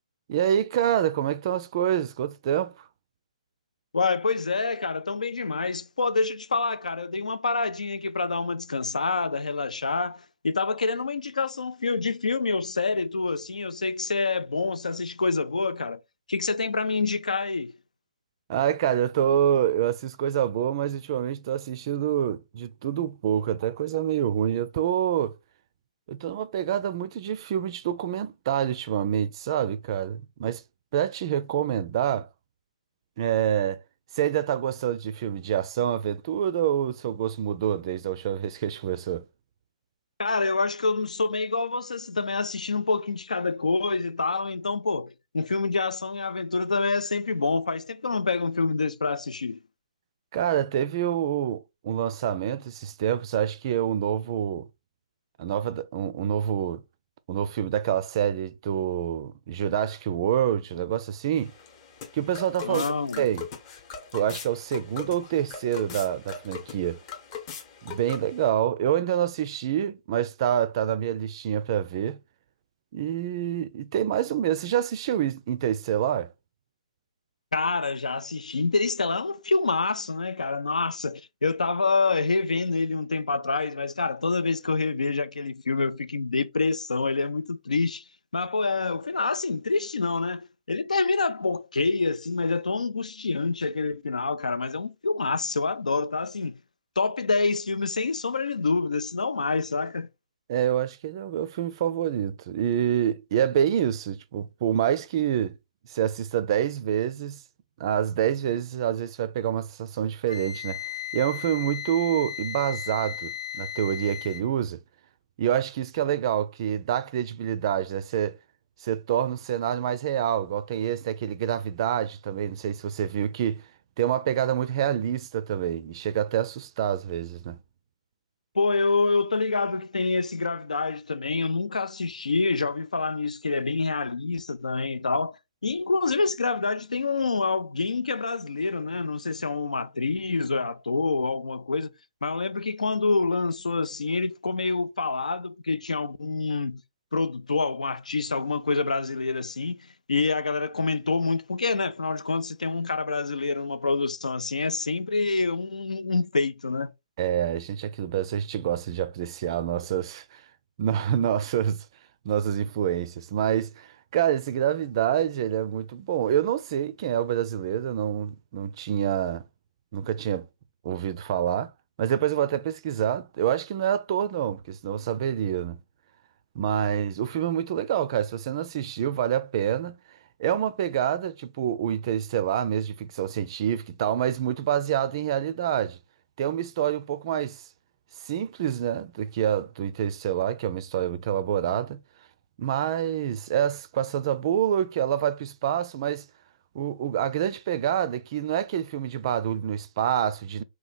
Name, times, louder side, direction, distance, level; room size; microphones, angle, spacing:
voice 1, 0.3-2.7 18.5-25.4 26.1-30.6 30.9-32.3 33.2-33.8 34.2-39.2 50.3-54.7 55.4-56.8 57.3-61.5 62.1-62.8 63.2-63.5 64.1-67.0 67.8-72.2 72.9-76.3 100.5-105.6 105.9-107.4 107.8-110.8 111.1-114.8 115.4-118.4 118.8-123.6 124.0-127.6 157.2-160.4 160.8-161.8 162.3-169.4 169.9-170.5 170.8-171.7 172.0-175.8 176.6-180.0 180.4-186.0 186.4-187.6 188.2-192.0 192.6-196.3 196.7-200.6, right 10 dB, 40° right, 0.3 m, -27 dB
voice 2, 3.9-16.0 16.3-17.7 40.2-49.6 62.6-63.2 77.5-88.0 88.3-96.6 97.0-100.1 128.5-135.3 135.6-141.9 142.2-146.8 147.1-156.9, left 3 dB, 85° left, 0.5 m, -27 dB
sound 1, 61.4-68.5, left 7 dB, 35° left, 0.8 m, -41 dB
Wind instrument woodwind instrument, 110.3-114.5, left 10 dB, 65° left, 0.9 m, -36 dB
3.0 x 2.3 x 3.7 m
figure-of-eight pair, 140°, 4 cm